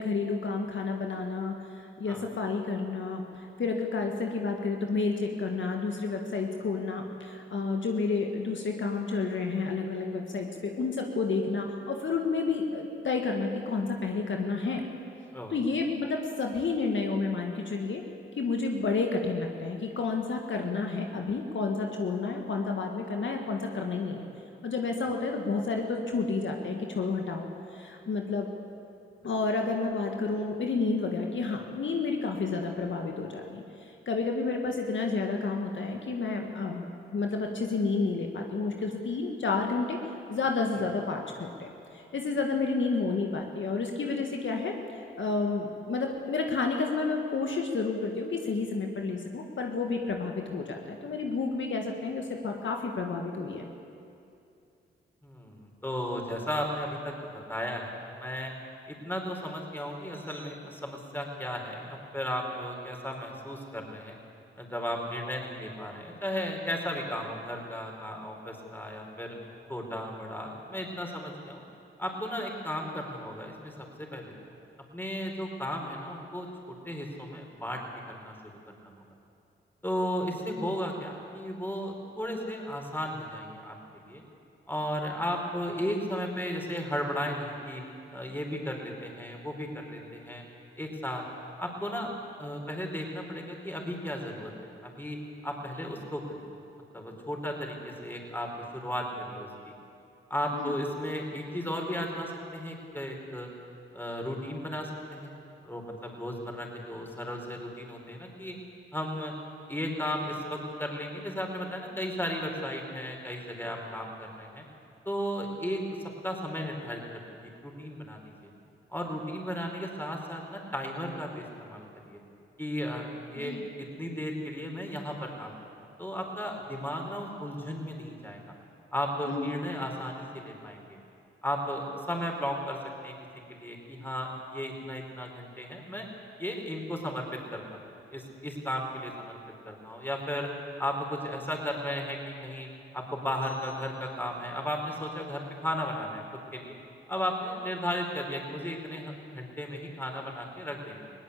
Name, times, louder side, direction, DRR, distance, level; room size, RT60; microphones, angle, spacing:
voice 1, 0.0-14.8 15.5-18.0 18.4-24.3 24.6-28.5 29.2-36.9 37.1-40.0 40.3-41.7 41.9-53.7 100.5-100.8 123.3-123.7 129.3-129.6, left 4 dB, 65° left, 2 dB, 1.8 m, -30 dB
voice 2, 55.2-58.5 58.9-64.2 64.6-69.4 69.7-71.6 72.0-74.5 74.9-77.8 78.1-78.3 78.7-78.9 79.8-84.2 84.7-87.8 88.1-90.4 90.8-91.2 91.6-92.1 92.4-94.5 94.8-95.2 95.4-96.4 96.9-99.7 100.3-103.5 103.9-105.3 105.6-108.6 108.9-109.3 109.7-114.6 115.0-115.8 116.2-118.2 118.9-122.2 122.6-125.5 126.0-128.4 128.9-130.9 131.4-132.8 133.0-133.1 133.5-136.0 136.4-137.6 138.1-139.4 139.6-140.5 140.8-142.7 142.9-146.2 146.5-146.7 147.1-151.1, equal, 10° left, 1 dB, 4.8 m, -35 dB
20.5 x 17.5 x 8.4 m, 2.6 s
cardioid pair, 50°, 21 cm